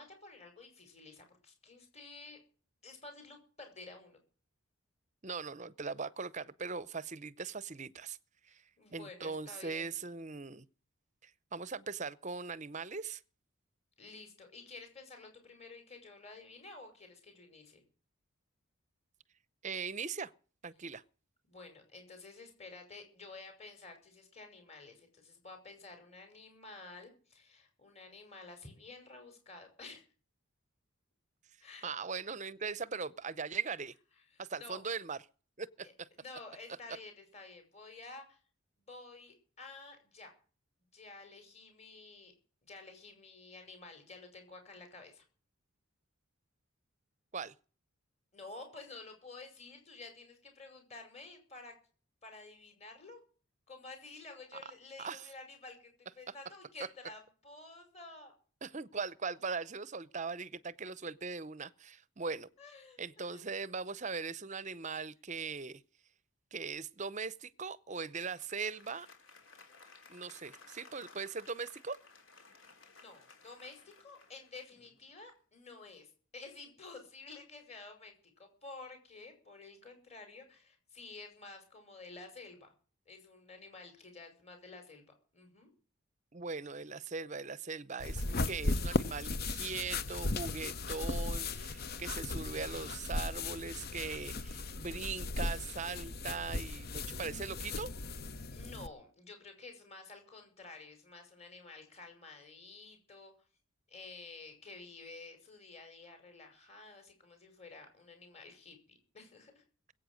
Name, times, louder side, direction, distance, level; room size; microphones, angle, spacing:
voice 1, 0.0-2.4 2.8-4.2 8.8-9.9 14.0-17.8 21.5-30.0 31.6-31.9 34.3-34.8 35.8-35.9 36.2-38.4 38.9-40.3 40.9-42.3 42.6-45.2 48.3-51.7 52.2-53.2 53.7-58.3 62.6-63.4 73.0-82.7 83.1-85.0 85.3-85.7 98.5-103.3 103.9-109.6, left 3 dB, 30° left, 5.7 m, -51 dB
voice 2, 5.2-8.2 8.5-8.6 8.9-10.7 11.2-13.2 19.6-20.3 20.6-21.0 31.8-33.9 34.4-35.2 35.6-36.1 47.3-47.5 54.5-54.6 55.0-55.3 58.6-62.5 63.0-65.8 66.5-69.1 70.1-72.0 86.3-97.9, right 5 dB, 35° right, 0.7 m, -40 dB
Applause, 68.1-75.1, left 4 dB, 65° left, 4.0 m, -58 dB
wiping hands in towel, 88.0-98.9, left 2 dB, 45° left, 0.8 m, -37 dB
21.0 x 8.8 x 6.4 m
head